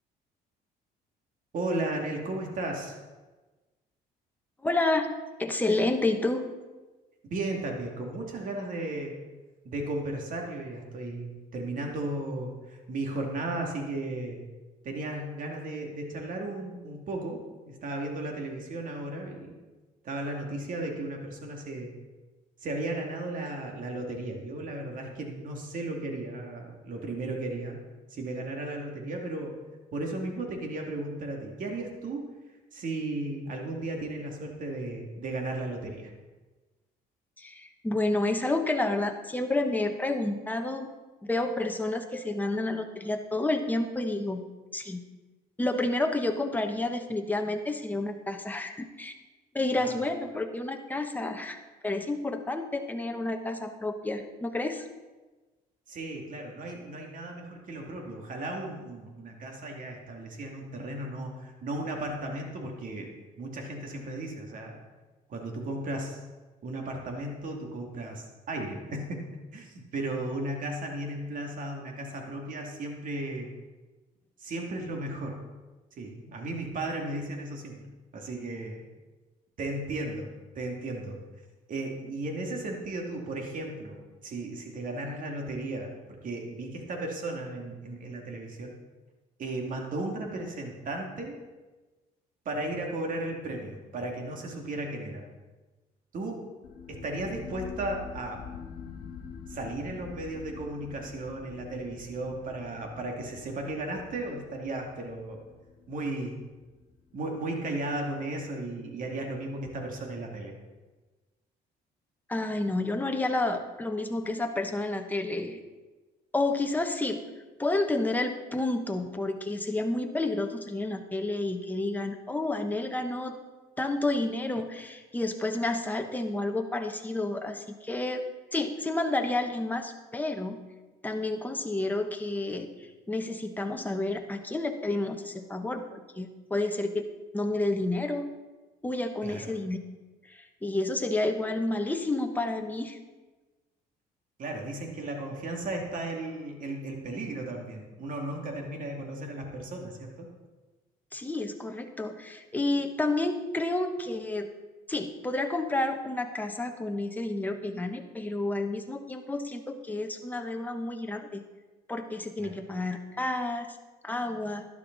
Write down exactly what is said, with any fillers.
Hola, Anel, ¿cómo estás? Hola, excelente. ¿Y tú? Bien también, con muchas ganas de, de conversar. Yo ya estoy terminando mi jornada, así que tenía ganas de, de charlar un, un poco. Estaba viendo la televisión ahora y estaba la noticia de que una persona se, se había ganado la, la lotería. Yo la verdad es que no sé lo que haría, lo primero que haría si me ganara la lotería, pero por eso mismo te quería preguntar a ti, ¿qué harías tú si algún día tienes la suerte de, de ganar la lotería? Bueno, es algo que la verdad siempre me he preguntado. Veo personas que se ganan la lotería todo el tiempo y digo, sí, lo primero que yo compraría definitivamente sería una casa. Me dirás, Wow. bueno, porque una casa, pero es importante tener una casa propia, ¿no crees? Sí, claro, no hay, no hay nada mejor que lo propio. Ojalá un- un- una casa ya establecida en un terreno, no, no un apartamento, porque mucha gente siempre dice, o sea, cuando tú compras un apartamento, tú compras aire. Pero una casa bien emplazada, una casa propia, siempre, siempre es lo mejor. Sí, a mí mis padres me dicen eso siempre. Así que te entiendo, te entiendo. Eh, y en ese sentido tú, por ejemplo, si, si te ganaras la lotería, porque vi que esta persona en, en- en la televisión eh, mandó un representante para ir a cobrar el premio, para que no se supiera quién era. ¿Tú estarías dispuesta a salir en los medios de comunicación, en la televisión, para, para que se sepa que ganaste o estarías, pero muy, muy, muy callada con eso y, y harías lo mismo que esta persona en la tele? Ay, no, yo no haría la- lo mismo que esa persona en la tele. O quizás sí, puedo entender el punto, porque sería muy peligroso salir en la tele y que digan, oh, Anel ganó tanto dinero y después me asalten o algo parecido. Así que sí, sí mandaría a alguien más, pero también considero que necesitamos saber a quién le pedimos ese favor, porque puede ser que no me dé el dinero, huya con ese Claro. dinero. Y eso sería igual malísimo para mí. Claro, dicen que en la confianza está el, el, el peligro también. Uno nunca termina de conocer a las personas, ¿cierto? Sí, es correcto. Y también creo que sí, podría comprar una casa con ese dinero que gane, pero al mismo tiempo siento que es una deuda muy grande porque se tiene que Claro. pagar gas, agua.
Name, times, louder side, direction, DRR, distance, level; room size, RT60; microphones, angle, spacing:
voice 1, 1.5-3.0 7.3-9.1 9.6-14.4 14.8-19.5 20.0-21.9 22.6-27.8 28.1-29.6 29.9-32.2 32.7-36.1 49.8-50.0 55.9-63.1 63.4-64.8 65.3-66.2 66.6-73.5 74.4-75.5 76.0-77.8 78.1-78.9 79.6-81.2 81.7-88.8 89.4-91.4 92.4-95.2 96.1-96.4 96.9-98.4 99.5-105.4 105.9-106.4 107.1-110.5 139.2-139.5 144.4-150.3 162.4-162.6, right 2 dB, 50° right, 1 dB, 2.5 m, -35 dB
voice 2, 4.6-5.1 5.4-6.5 37.4-40.9 41.2-44.4 44.7-45.0 45.6-49.1 49.5-51.6 51.8-54.8 112.3-115.6 116.3-117.2 117.6-123.4 123.8-128.2 128.5-130.6 131.0-137.1 137.3-138.3 138.8-139.8 140.2-143.0 151.1-154.5 154.9-161.4 161.9-163.7 164.0-164.7, left 2 dB, 10° left, 5 dB, 1.1 m, -30 dB
sound 1, 96.6-107.8, left 6 dB, 65° left, 1.8 m, -46 dB
12.0 x 11.0 x 4.0 m, 1.2 s
cardioid pair, 110°, 17 cm